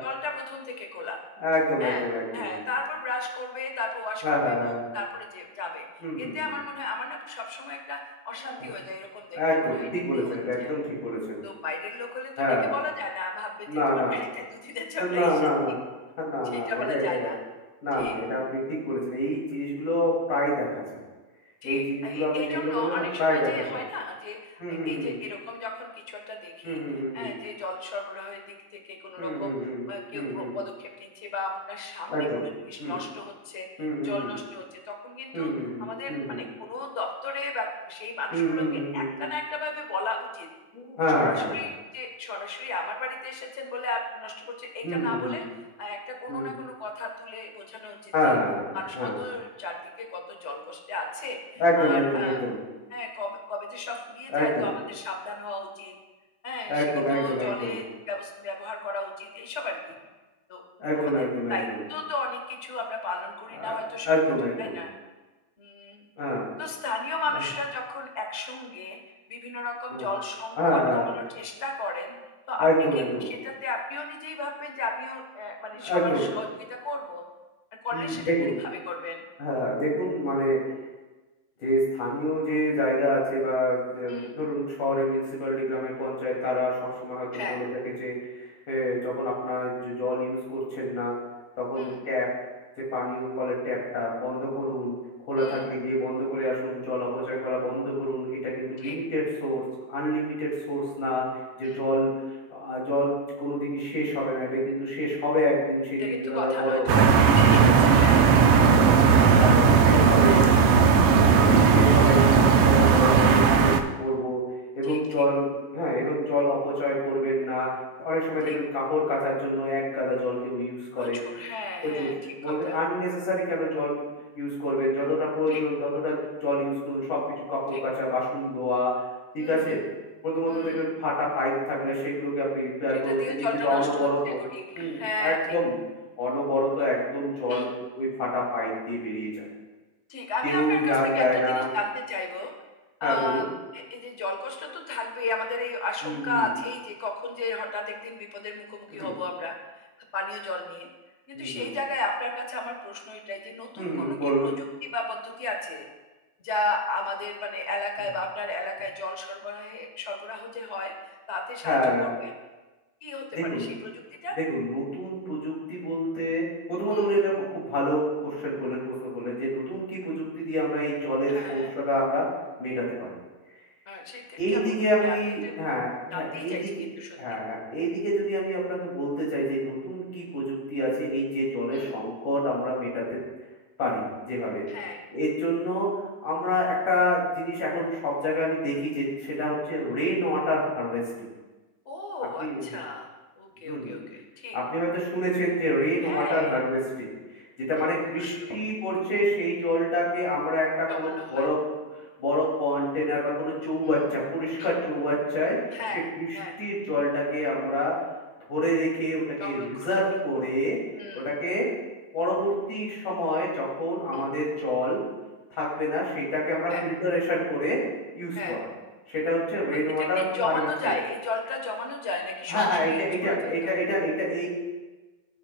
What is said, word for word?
নলটা প্রথম থেকে খোলা। একদম, হ্যাঁ, একদম, একদম। হ্যাঁ, তারপর ব্রাশ করবে, তারপর ওয়াশ হ্যাঁ, করবে হ্যাঁ, মুখ, হ্যাঁ। তারপরে যে যাবে। হুম, হুম, এতে হুম। আমার মনে হয় আমার না সবসময় একটা অশান্তি হয়ে যায় এরকম দেখলে মনে একদম হয় ঠিক দেরি বলেছেন, এটা হচ্ছে। একদম ঠিক বলেছেন। তো বাইরের লোক হলে তো হ্যাঁ। ডেকে বলা যায় না, ভাববে যে না, তোমার না। বাড়িতে দুদিনের জন্য না, না, এসেছি। না, না, না, সেইটা বলা এটা যায় এটা না। না, না, ঠিক, এটা আপনি ঠিক বলেছেন। এই জিনিসগুলো প্রায় দেখা যায়। এই ঠিক। এই জিনিসগুলো আপনি যেগুলো এইজন্য বললেন না অনেক প্রায় সময় যে দেখা যায়। হয় না যে হুম, এ হুম, এই যে হুম। এরকম যখন কিছু একটা দেখি, হুম, হুম, হুম, হুম। হ্যাঁ, যে জল সরবরাহের দিক থেকে কোন হুম, রকম হুম, হুম, আ কেউ হুম, প হুম। পদক্ষেপ নিচ্ছে বা আপনার সামনে একদম। কোন জিনিস হুম, নষ্ট হচ্ছে, হুম, হুম, জল হুম। নষ্ট হচ্ছে, তখন কিন্তু হুম, হুম, আমাদের হুম, হুম। মানে কোন দপ্তরে বা সেই হুম, হুম, মানুষগুলোকে হুম, হুম। একটা না একটা ভাবে বলা উচিত। হ্যাঁ, হ্যাঁ, সরাসরি হ্যাঁ। যে সরাসরি আমার বাড়িতে এসেছেন বলে আপ নষ্ট করছেন এইটা হুম, না হুম, হুম। বলে আ একটা কোন হুম। না কোন কথা তুলে বোঝানো উচিত যে হ্যাঁ, মানুষ হ্যাঁ। কত চারদিকে কত জলকষ্টে আছে। একদম, আর একদম, আ একদম। হ্যাঁ, কবে কবে যে সব ফুরিয়ে যায় তো একদম। আমাদের সাবধান হওয়া উচিত। হ্যাঁ, একদম, সীমিত একদম, জলে একদম। ব্যবস ব্যবহার করা উচিত এইসব আরকি। তো একদম, আমাদের একদম, একদম। দায়িত্ব তো অনেক কিছু আমরা পালন করি আ না হয়তো একদম, সবকিছু, তাই একদম। না? হুম। হ্যাঁ। তো স্থানীয় আহ মানুষরা যখন একসঙ্গে বিভিন্ন রকম হুম। জল হ্যাঁ, সংকট হ্যাঁ। কমানোর চেষ্টা করেন, তো আপনি একদম, কি একদম। সেটাতে আপনিও নিজেই ভাববেন যে আমিও অ্যা মানে সবার একদম। সহযোগিতা করব? আর করলে উম সেটা দেখুন কিভাবে করবেন? হ্যাঁ, দেখুন মানে যে স্থানীয় যে জায়গা আছে বা যে হুম, ধরুন শহরের মিউনিসিপ্যালিটি, গ্রামের পঞ্চায়েত তারা সবসময় হয়তো হ্যাঁ, বলে থাকে যে এ যখন আপনার জ জল ইউজ করছেন না, তখন হুম, ট্যাপ যে পানীয় কলের ট্যাপটা বন্ধ করুন। খোলা হুম, থাকলে গিয়ে বন্ধ করে আসুন। জল অপচয় করা বন্ধ করুন। এটা কিন্তু ঠিক। লিমিটেড সোর্স, আনলিমিটেড সোর্স না যে হুম, জল আ জল কোনদিনই শেষ হবে না। এটা কিন্তু শেষ হবে একদিন সেই এটা কিন্তু চিন্তাধারা কথা নয়, করো। এটা একদম ঠিকই বলেছেন। একদিন শেষ হবে। একদিন শেষ হবে এই চিন্তাধারা করো আমি একদিন করব এবং ঠিক, ঠিক, জল হ্যাঁ, এবং জল অপচয় করবেন না। অনেক সময় ঠিক। দেখবেন কাপড় কাচার জন্য এক গাদা জল কেউ ইউজ করে। প্রচুর। হ্যাঁ, প্রচুর। হ্যাঁ, ঠিক বলবেন কথা। unnecessary কেন জল ইউজ করবেন? যতটা ঠিক। প্রয়োজন ততটা জল ইউজ করুন। সবকিছু কাপড় ঠিক। কাচা, বাসন ধোয়া, ঠিক হুম, আছে? প্রথমত হুম। দেখবেন ফাটা পাইপ থাকলে সেগুলোকে আপনি রিপেয়ার সেটা করুন। দিয়েও তিনি জলটা কিন্তু নষ্ট হচ্ছে অনবরত অধিক। হুম, হ্যাঁ, ঠিক, একদম অনবরত একদম জল ওই ফাটা পাইপ দিয়ে বেরিয়ে যায়। ঠিক। আমি কেউ আপনার কাছ ধ্যান থেকে দেয় একটা না। জিনিস জানতে চাইবো। আ হ্যাঁ, বলুন। এ এই যে জলকষ্ট তো থাকবেই। আমাদের এই হুম, আশঙ্কা হুম, আছেই যে কখন যে হঠাৎ একদিন বিপদের মুখোমুখি হুম, হব আমরা পানীয় জল নিয়ে। কিন্তু হুম, হুম, সেই জায়গায় আপনার কাছে আমার প্রশ্ন এটাই যে নতুন হুম, হুম, কোনো কি বলুন। প্রযুক্তি বা পদ্ধতি আছে? যা আমাদের মানে এলাকায় বা আপনার এলাকায় জল সরবরাহে সরবরাহ যে হয় তাতে সাহায্য হ্যাঁ, করবে? কি হতে পারে দেখুন সেই প্রযুক্তিটা? দেখুন, নতুন প্রযুক্তি বলতে প্রথমত হুম, উনি এটা খু খুব ভালো কোয়েশ্চেন করলেন, প্রশ্ন করলেন যে নতুন কি প্রযুক্তি দিয়ে আমরা এই জলের হ্যাঁ। সমস্যাটা আমরা মেটাতে পারি। আ সেটা কেমন? এইদিকে মানে আমি আমি এটা হ্যাঁ, হ্যাঁ, জানতেই চাইছি এইদিকে কিন্তু সত্যি। হ্যাঁ, হ্যাঁ, এইদিকে যদি আমি আপনাকে বলতে চাই যে নতুন কি প্রযুক্তি আছে এই যে জলের হুম, সংকট আমরা মেটাতে পারি যেভাবে। হ্যাঁ, এর জন্য আমরা একটা জিনিস এখন সব জায়গায় আমি দেখি যে সেটা হচ্ছে রেইন ওয়াটার হারভেস্টিং। ও আপনি আচ্ছা। ওকে, হুম, ওকে, হুম। ওকে। ঠিক। আপনি হয়তো শুনেছেন যে রেইন ওয়াটার হ্যাঁ, হারভেস্টিং যেটা মানে বৃষ্টি অবশ্যই পড়ছে সেই জলটাকে আমরা একটা কোনো জমানো হয়। বড় বড় কন্টেনার বা কোনো হুম, চৌবাচ্চা, পরিষ্কার চৌবাচ্চায় হ্যাঁ, সেই হ্যাঁ, বৃষ্টির জলটাকে আমরা ধরে রেখে ওটাকে সংরক্ষণ রিজার্ভ করি। করে হুম, ওটাকে পরবর্তী সময় যখন হুম, আমাদের জল থাকবে না সেইটাকে আমরা হ্যাঁ, ফিল্টারেশন করে ইউজ হ্যাঁ। করা। সেটা হচ্ছে তো রেইন এটা ওয়াটার কি জমানো হারভেস্টিং। যায়? এই জলটা জমানো যায় নাকি হ্যাঁ, হ্যাঁ, সরাসরি এটা ইউজ এটা করা যায় এটা এটা? এটা এটা এই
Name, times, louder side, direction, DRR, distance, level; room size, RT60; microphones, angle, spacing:
voice 1, 0.0-1.2 1.8-2.0 2.3-8.0 8.2-9.9 10.1-10.7 11.4-12.3 12.6-15.5 16.5-17.4 17.9-18.2 21.6-32.2 32.7-35.5 35.8-38.6 38.9-40.5 41.1-45.4 45.8-48.4 48.7-52.4 52.9-55.9 56.4-59.9 60.5-60.6 60.9-61.0 61.5-64.1 64.6-64.9 65.6-66.0 66.6-69.0 69.3-72.1 72.5-72.7 73.0-73.1 73.3-77.2 77.8-78.2 78.6-79.2 84.1-84.4 87.3-87.6 91.7-92.0 95.4-95.7 98.8-99.0 101.6-101.8 106.0-108.8 110.0-110.5 114.8-115.2 118.5-118.6 120.9-122.1 122.5-122.8 125.5-125.6 127.7-127.8 129.3-129.8 130.5-130.9 133.0-135.6 137.5-137.7 140.1-142.5 143.0-143.4 143.7-149.9 150.1-150.9 151.3-155.9 156.4-162.3 163.0-164.4 166.9-167.1 171.3-171.7 173.9-174.7 175.0-175.5 176.1-177.4 181.7-182.0 184.7-185.0 191.9-193.1 193.4-194.6 196.0-196.6 197.7-198.5 200.9-201.5 203.8-204.0 204.6-204.7 205.7-206.0 206.3-206.6 209.4-209.9 211.0-211.3 214.1-214.3 216.7-216.8 218.4-218.6 219.7-223.7, left 3 dB, 60° left, 3 dB, 0.7 m, -34 dB
voice 2, 1.4-2.5 4.2-4.9 6.0-6.5 8.6-8.7 9.4-11.4 12.4-12.7 13.7-14.2 15.0-15.7 16.2-17.3 17.8-20.8 21.6-23.8 24.6-25.2 26.6-27.4 29.2-30.6 32.1-32.4 32.8-33.0 33.8-34.3 35.3-36.4 38.3-39.2 40.7-41.5 44.8-45.4 46.3-46.5 48.1-49.2 51.6-52.6 54.3-54.7 56.7-57.8 60.8-61.8 63.6-63.8 64.0-64.8 66.2-66.4 69.9-70.1 70.6-71.1 72.6-73.3 75.8-76.3 77.9-78.6 79.4-80.6 81.6-87.7 88.0-91.1 91.6-92.3 92.9-95.0 95.3-99.6 99.9-101.3 101.6-102.1 102.5-106.9 107.5-107.6 108.6-108.9 109.4-110.4 111.3-113.7 114.0-114.4 114.8-115.5 115.7-117.7 118.0-121.2 121.8-122.1 122.4-124.1 124.4-127.2 127.5-128.9 129.3-129.8 130.2-134.4 134.8-135.8 136.2-137.7 137.9-139.5 140.4-141.6 143.0-143.5 146.0-146.5 148.9-149.1 151.4-151.7 153.8-154.5 161.6-162.1 163.3-163.7 164.4-172.3 172.6-173.1 174.4-176.7 177.2-183.0 183.8-184.7 185.1-191.0 192.4-192.7 193.6-194.0 194.5-197.1 197.7-201.6 202.2-205.6 206.2-206.3 206.6-207.9 208.5-210.8 211.2-211.7 212.1-215.0 215.5-217.8 218.1-218.6 219.1-220.7 222.5-224.5, equal, 85° left, -4 dB, 4.1 m, -27 dB
sound 1, 106.9-113.8, right 6 dB, 75° right, 1.4 m, -17 dB
18.0 x 6.6 x 2.3 m, 1.2 s
omnidirectional pair, 3.4 m